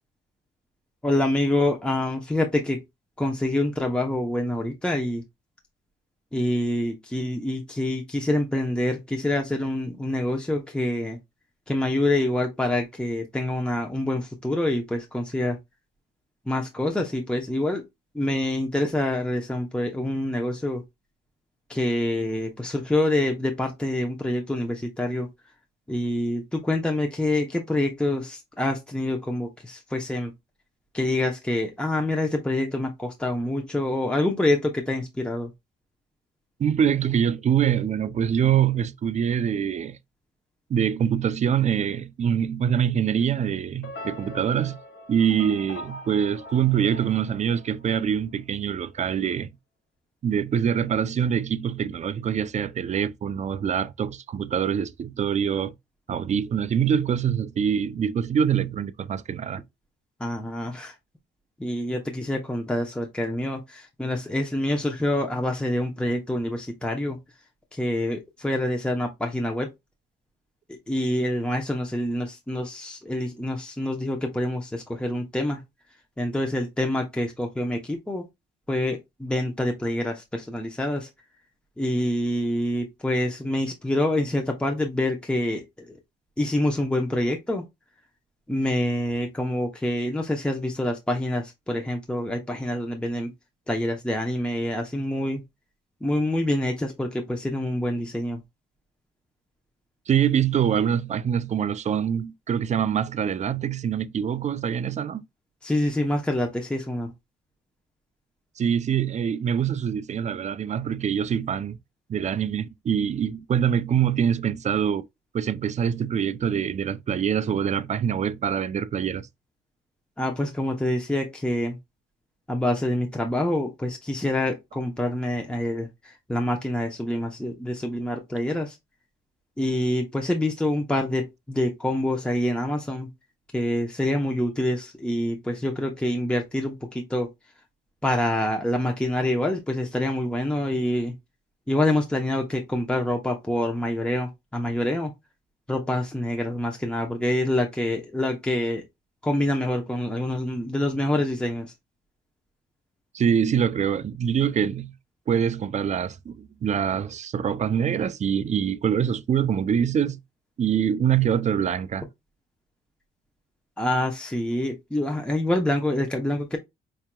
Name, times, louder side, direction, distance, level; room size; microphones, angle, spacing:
voice 1, 1.0-2.8 3.2-5.2 6.3-11.2 11.7-15.6 16.5-17.8 18.1-20.8 21.7-25.3 25.9-30.3 30.9-35.5 60.2-60.9 61.6-67.2 67.7-69.7 70.7-75.6 76.2-78.2 78.7-81.1 81.8-86.0 86.4-87.6 88.5-93.3 93.7-95.4 96.0-98.4 105.6-107.1 120.2-121.8 122.5-128.8 129.6-133.1 133.5-137.3 138.0-141.1 141.7-145.1 145.7-148.8 149.2-151.7 163.8-166.6, left 1 dB, 5° left, 0.7 m, -26 dB
voice 2, 36.6-40.0 40.7-44.8 45.1-49.5 50.2-55.7 56.1-59.6 100.1-105.2 108.6-111.8 112.1-115.1 115.3-119.3 153.1-154.9 155.3-160.2 160.6-162.1, right 8 dB, 35° right, 0.4 m, -24 dB
sound 1, 43.8-48.1, left 1 dB, 70° left, 1.1 m, -42 dB
4.8 x 2.8 x 2.2 m
cardioid pair, 90°, 20 cm